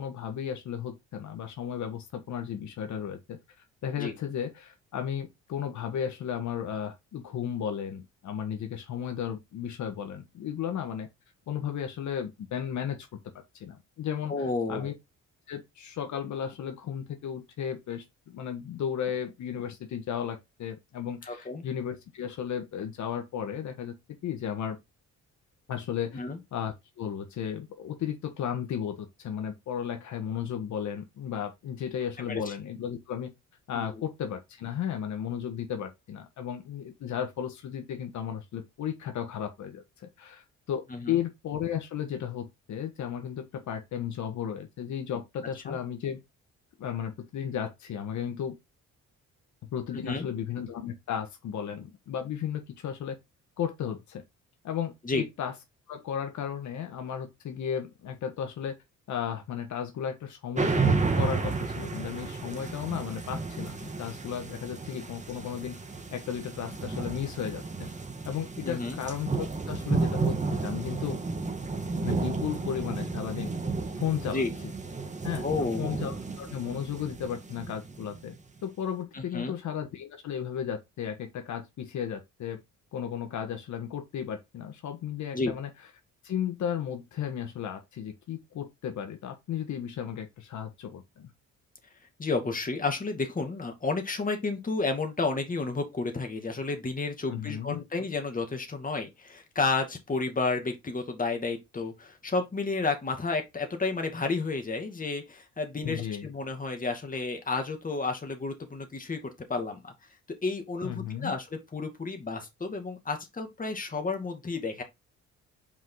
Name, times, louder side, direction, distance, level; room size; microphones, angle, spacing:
voice 1, 0.0-3.4 3.8-11.1 11.5-13.2 13.5-14.3 14.7-14.9 15.5-24.0 24.2-24.8 25.7-26.2 26.5-33.3 33.7-46.2 46.8-48.6 49.6-53.2 53.6-54.2 54.6-55.5 55.9-58.8 59.1-65.8 66.1-67.9 68.2-71.2 72.0-73.5 74.0-74.4 75.2-75.4 75.8-78.3 78.6-82.6 82.9-85.7 86.2-91.3 97.3-97.8 105.8-106.3 110.8-111.3, left 8 dB, 70° left, 1.4 m, -34 dB
voice 2, 14.3-14.9 21.3-21.6 26.1-26.4 32.3-32.5 33.7-33.8 40.9-41.2 45.7-45.8 50.0-50.3 55.0-55.2 68.6-69.0 74.3-74.5 75.4-76.0 79.1-79.5 85.3-85.5 92.2-109.9 110.3-114.8, left 3 dB, 25° left, 2.3 m, -31 dB
Lightning and Thunder Clap, 60.6-78.4, right 4 dB, 25° right, 1.8 m, -32 dB
5.5 x 4.8 x 4.0 m
cardioid pair, 90°, 30 cm